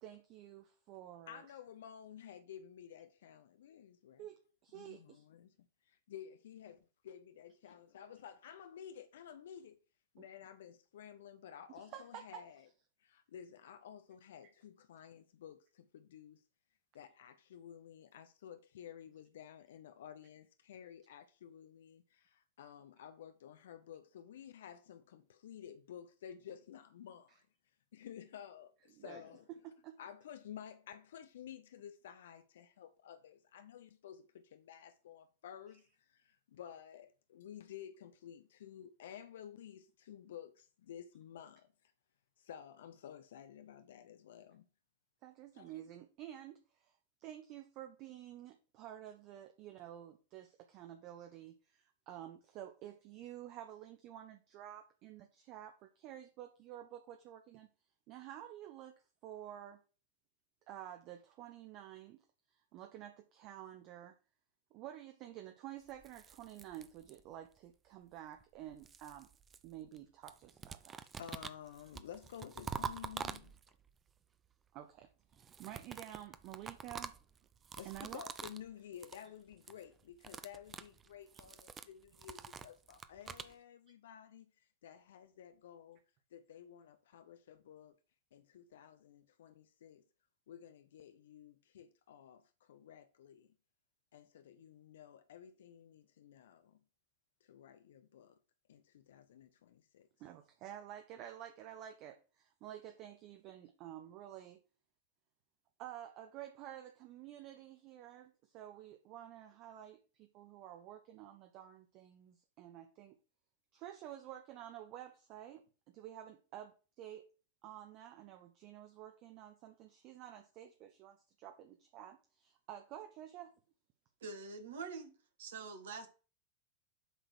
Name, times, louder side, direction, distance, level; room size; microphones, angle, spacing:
voice 1, 0.0-1.5 4.2-5.2 10.2-10.3 11.8-12.4 29.0-29.2 29.6-30.0 45.2-57.7 58.1-58.9 59.2-59.8 60.7-62.2 62.7-64.2 64.7-69.3 69.6-71.0 74.7-77.2 77.8-78.3 100.2-104.6 105.8-113.2 113.7-117.3 117.6-123.5, right 12 dB, 40° right, 1.0 m, -51 dB
voice 2, 1.3-4.2 4.7-5.5 5.8-9.8 10.1-12.7 13.0-16.4 16.9-27.4 27.9-29.5 30.0-41.9 42.4-44.7 45.5-45.8 71.2-73.6 77.8-86.0 86.3-88.0 88.3-90.0 90.5-93.5 94.1-96.8 97.4-98.4 98.7-100.1, left 9 dB, 60° left, 0.6 m, -53 dB
sound 1, 65.9-67.5 68.4-70.0 70.3-73.9 75.3-78.7 78.9-79.3 79.5-79.8 80.1-83.5, right 6 dB, 20° right, 0.6 m, -47 dB
voice 3, 124.2-125.1 125.4-126.1, right 4 dB, 60° right, 1.5 m, -45 dB
8.0 x 3.8 x 6.3 m
figure-of-eight pair, 90°, 0 cm